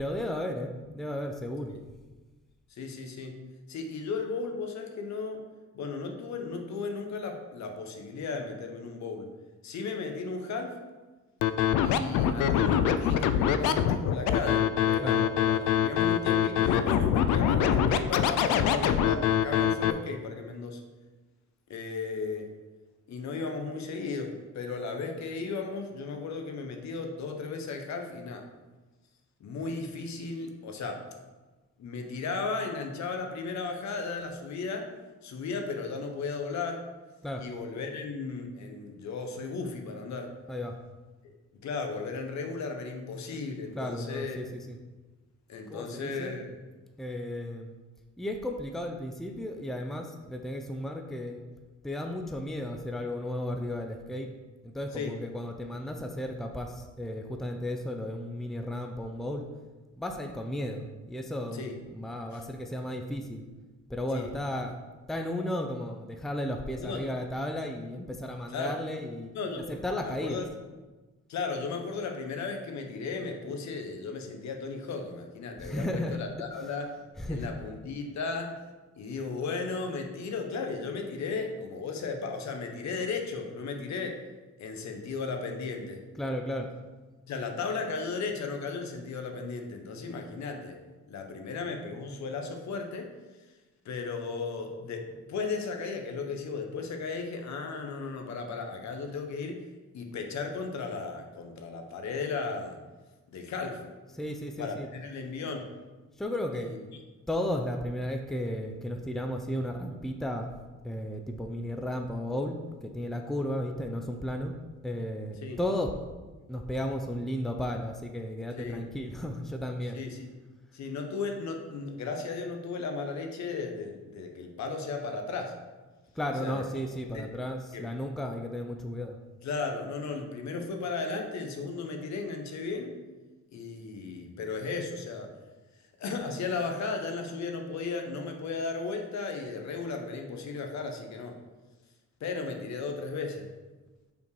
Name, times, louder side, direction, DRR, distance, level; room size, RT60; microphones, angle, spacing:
voice 1, 0.0-1.8 15.0-15.2 37.2-37.5 40.5-40.8 43.8-44.8 45.7-46.3 47.0-47.8 48.2-51.4 51.8-54.3 54.6-59.5 60.0-63.4 63.9-64.8 65.1-69.3 69.7-70.4 75.6-76.2 77.2-77.5 86.2-86.7 104.2-104.9 106.2-106.7 107.3-110.5 110.8-114.5 114.8-115.9 116.5-120.0 126.2-129.2, left 1 dB, ahead, 4 dB, 0.5 m, -34 dB
voice 2, 2.7-3.4 3.7-5.5 5.7-9.3 9.6-10.8 11.8-20.8 21.7-22.5 23.1-28.5 29.4-31.0 31.8-34.9 35.2-36.9 37.4-40.3 41.2-41.3 41.6-44.4 45.5-46.5 54.9-55.1 61.5-61.7 62.3-62.4 64.1-64.3 66.8-67.1 68.5-68.8 69.3-69.7 70.0-70.5 71.3-76.9 77.3-78.5 79.0-84.2 84.6-86.0 87.3-90.8 91.1-93.1 93.8-99.6 99.9-102.8 103.3-103.8 104.6-105.6 106.5-107.0 115.4-115.6 118.6-118.8 119.9-120.3 120.7-125.6 126.4-126.6 127.1-127.3 127.7-127.9 129.4-132.9 133.5-135.3 136.0-141.4 142.2-143.5, left 4 dB, 65° left, 4 dB, 1.0 m, -35 dB
Scratching (performance technique), 11.4-19.9, left 9 dB, 85° left, 0.5 m, -24 dB
5.7 x 4.4 x 4.7 m, 1.2 s
cardioid pair, 90°, 30 cm